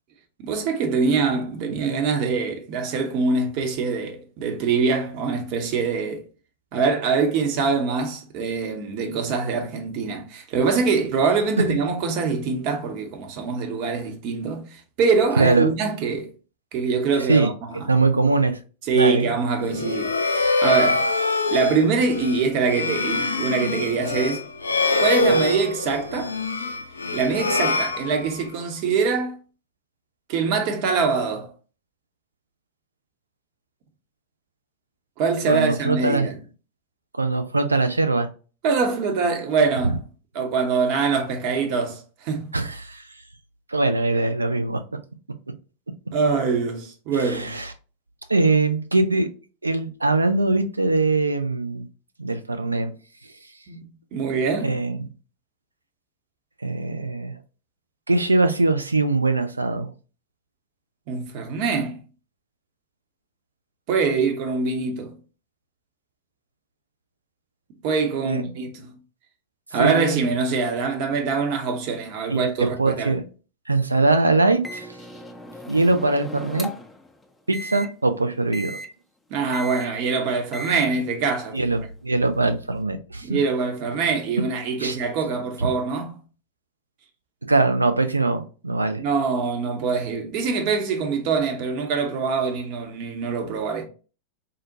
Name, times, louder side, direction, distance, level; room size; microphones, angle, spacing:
voice 1, 0.4-6.2 6.7-14.7 15.0-16.3 16.7-17.5 18.9-21.1 21.5-24.4 25.0-26.4 27.1-29.4 30.3-31.5 35.2-36.4 38.6-40.0 40.3-42.5 46.1-47.6 53.7-53.8 54.1-54.8 61.1-62.0 63.9-65.1 67.8-68.9 69.7-73.2 79.3-81.6 83.2-86.1 89.0-93.8, right 5 dB, 45° right, 0.7 m, -24 dB
voice 2, 15.4-15.7 17.2-17.5 17.9-18.6 18.9-19.3 35.5-36.3 37.2-38.3 39.8-39.9 42.5-43.0 43.7-44.8 47.1-47.7 48.3-49.3 49.6-51.9 52.2-52.9 54.6-55.1 56.6-57.3 58.1-59.9 68.2-68.5 69.8-70.2 72.3-73.2 73.7-74.9 75.7-76.7 77.5-78.7 81.5-83.4 84.8-85.0 85.6-85.7 87.5-89.0, right 3 dB, 80° right, 0.4 m, -22 dB
sound 1, 19.6-28.6, left 3 dB, 75° left, 0.5 m, -24 dB
Microwave oven, 74.6-77.0 77.5-77.9 78.5-78.9 79.5-79.9 80.5-80.9, equal, 5° left, 0.4 m, -36 dB
3.8 x 2.1 x 2.6 m
figure-of-eight pair, 90°, 0 cm